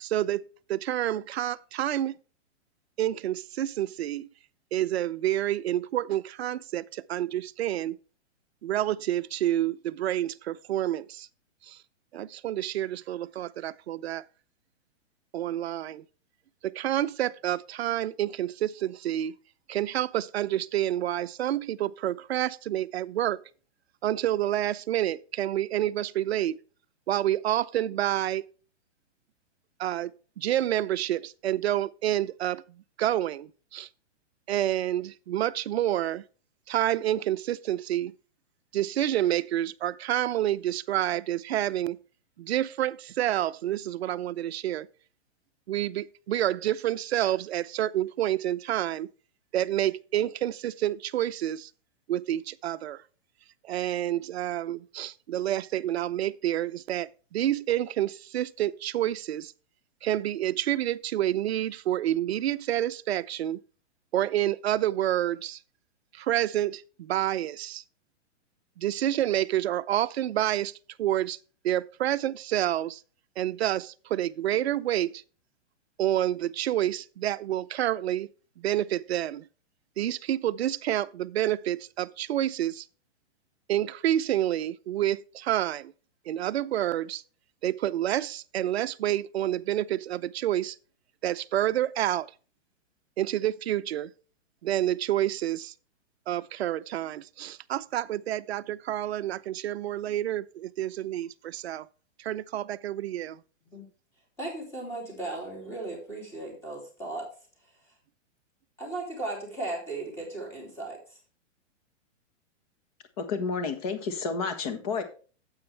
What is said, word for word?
So the, the term time inconsistency is a very important concept to understand relative to the brain's performance. I just wanted to share this little thought that I pulled up online. The concept of time inconsistency can help us understand why some people procrastinate at work until the last minute. Can we, any of us relate? While we often buy uh, gym memberships and don't end up going, and much more. Time inconsistency decision makers are commonly described as having different selves, and this is what I wanted to share. We be, we are different selves at certain points in time that make inconsistent choices with each other. And um, the last statement I'll make there is that these inconsistent choices can be attributed to a need for immediate satisfaction, or in other words, present bias. Decision makers are often biased towards their present selves and thus put a greater weight on the choice that will currently benefit them. These people discount the benefits of choices increasingly with time. In other words, they put less and less weight on the benefits of a choice that's further out into the future than the choices of current times. I'll stop with that, Doctor Carla, and I can share more later if, if there's a need for so. Turn the call back over to you. Thank you so much, Valerie. Really appreciate those thoughts. I'd like to go out to Kathy to get your insights. Well, good morning. Thank you so much. And boy,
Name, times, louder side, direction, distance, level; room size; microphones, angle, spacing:
voice 1, 0.0-2.2 3.0-4.3 4.7-8.0 8.6-11.3 11.6-11.8 12.1-14.2 15.3-16.0 16.6-19.4 19.7-23.4 24.0-26.6 27.1-28.5 29.8-30.1 30.4-33.9 34.5-36.2 36.7-38.1 38.7-42.0 42.4-44.9 45.7-49.1 49.5-51.7 52.1-53.0 53.6-59.5 60.0-63.6 64.1-65.6 66.1-67.8 68.8-70.7 71.0-71.4 71.6-73.0 73.4-75.2 76.0-78.3 78.6-79.5 80.0-82.9 83.7-85.9 86.3-87.2 87.6-90.8 91.2-92.3 93.2-94.1 94.6-95.7 96.3-101.9 102.2-103.4, right 12 dB, 55° right, 0.6 m, -28 dB
voice 2, 104.4-107.3 107.8-107.9 108.8-111.2, right 2 dB, 5° left, 2.8 m, -36 dB
voice 3, 113.2-115.0, left 4 dB, 30° left, 1.4 m, -30 dB
9.6 x 7.9 x 3.3 m
hypercardioid pair, 170°, 37 cm